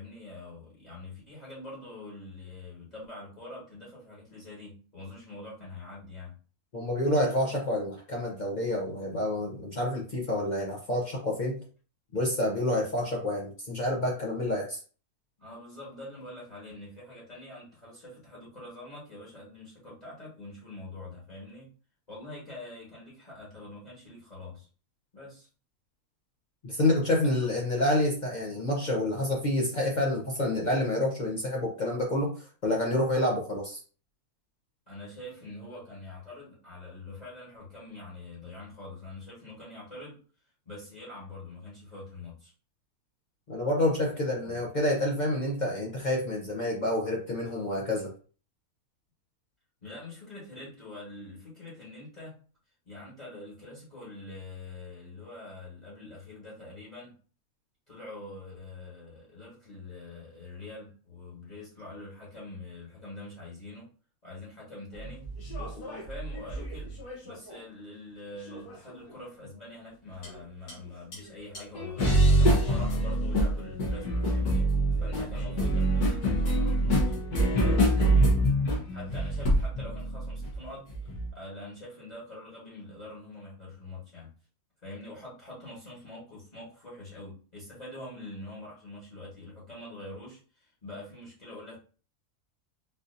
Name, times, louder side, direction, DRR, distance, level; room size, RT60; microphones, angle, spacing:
voice 1, 0.0-6.4 15.4-21.7 22.1-24.7 25.1-25.5 27.2-27.3 34.9-40.2 40.6-42.5 44.1-44.2 44.4-44.7 49.8-52.4 52.8-57.2 57.9-63.9 64.2-65.3 65.6-66.9 67.2-74.7 75.0-77.1 77.6-78.4 78.9-80.9 81.3-84.3 84.8-91.8, left 2 dB, 30° left, -6 dB, 1.3 m, -45 dB
voice 2, 6.7-11.6 12.1-14.8 26.6-33.8 43.5-48.1, left 1 dB, 50° left, -2 dB, 0.5 m, -28 dB
sound 1, 65.0-67.6 68.5-69.0 70.2-70.4 70.7-70.8 71.1-71.2 71.5-81.3, right 1 dB, 85° left, 1.7 m, -26 dB
4.1 x 2.6 x 2.5 m, 0.39 s
omnidirectional pair, 1.6 m